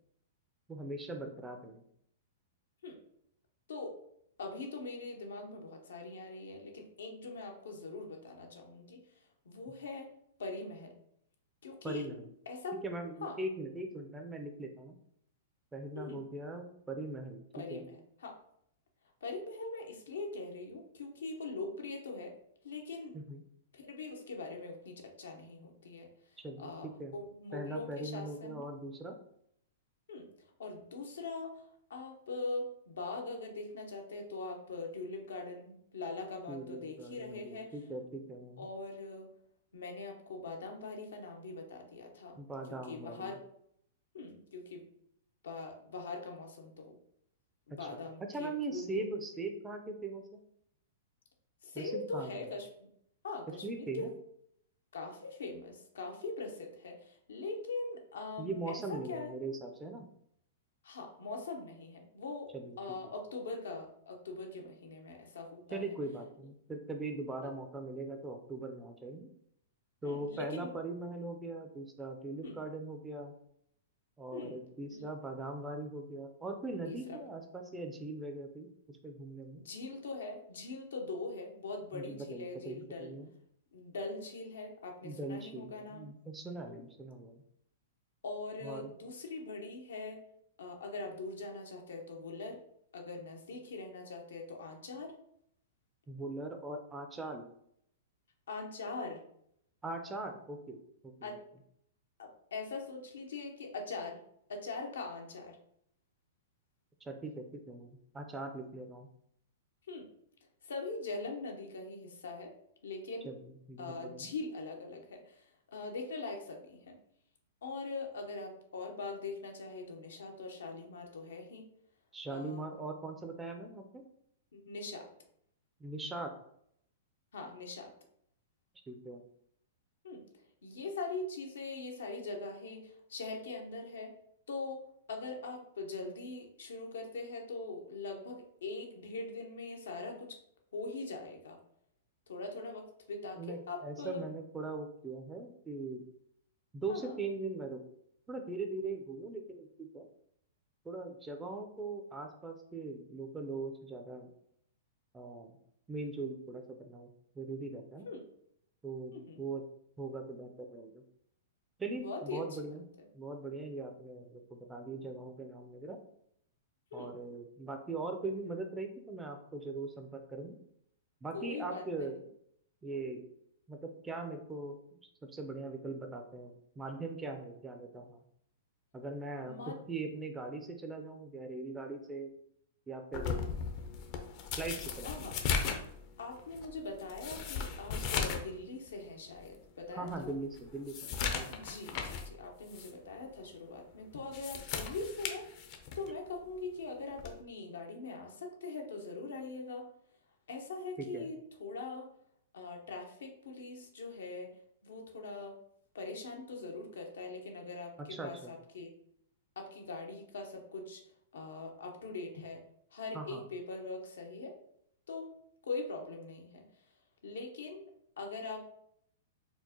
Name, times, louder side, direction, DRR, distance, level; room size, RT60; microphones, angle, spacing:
voice 1, 0.7-1.8 11.8-12.3 12.8-15.0 15.7-17.4 17.7-17.8 23.1-23.4 26.4-26.7 27.0-27.1 27.5-29.2 36.5-38.7 42.4-43.4 48.3-50.4 51.7-52.3 53.6-54.1 58.4-60.1 62.5-62.8 65.7-69.3 70.0-73.3 74.2-79.6 81.9-83.3 85.0-87.4 88.6-88.9 96.1-97.5 99.8-101.3 107.0-109.1 113.2-114.3 122.1-124.0 125.8-126.3 128.9-129.2 143.4-146.0 146.7-147.8 148.3-150.1 150.8-154.3 155.1-155.6 155.9-157.1 157.4-158.1 158.8-159.6 160.0-161.0 161.8-162.8 163.1-166.0 166.9-170.6 171.2-172.1 172.8-173.2 173.7-178.2 178.9-182.3 182.9-183.5 184.6-185.2 190.0-191.6 201.0-201.3 208.1-208.5 213.1-213.4, right 2 dB, 10° right, 4 dB, 0.4 m, -41 dB
voice 2, 4.4-10.1 10.4-11.0 11.6-12.1 12.5-12.8 13.2-13.4 15.9-16.2 17.5-18.4 19.2-22.4 22.6-23.2 23.7-28.7 30.1-30.3 30.6-37.7 38.6-39.3 39.7-42.4 42.7-43.4 44.1-44.8 45.4-46.9 47.7-49.0 49.3-49.4 51.6-52.9 53.2-54.1 54.9-59.3 60.8-65.9 70.0-70.7 72.4-72.6 74.3-74.6 74.9-75.0 76.8-77.2 79.5-83.2 83.7-86.1 86.7-86.8 88.2-90.2 90.6-92.6 92.9-95.1 98.5-99.2 101.2-101.4 102.2-104.2 104.5-105.6 109.9-110.1 110.6-112.5 112.8-113.3 113.8-117.0 117.6-121.7 122.3-122.8 124.5-125.1 127.3-127.9 130.0-130.2 130.6-134.1 134.5-140.4 140.7-141.6 142.3-144.2 146.9-147.2 158.0-158.2 159.1-159.4 162.0-162.8 166.9-167.1 171.3-172.2 179.4-179.8 185.0-185.4 186.2-190.3 191.5-195.6 195.9-199.9 200.5-202.1 202.5-204.5 204.8-205.5 205.9-208.9 209.6-211.0 211.3-212.6 212.9-214.5 215.1-215.3 215.6-216.7 217.2-217.9 218.2-218.7, left 3 dB, 85° left, 2 dB, 0.7 m, -42 dB
sound 1, 183.1-188.5 188.9-189.0 189.5-189.6 190.1-192.3 192.7-192.9 194.1-196.1 197.2-197.4, left 6 dB, 45° left, 0.5 m, -37 dB
4.4 x 2.1 x 2.8 m, 0.70 s
hypercardioid pair, 135°, 0 cm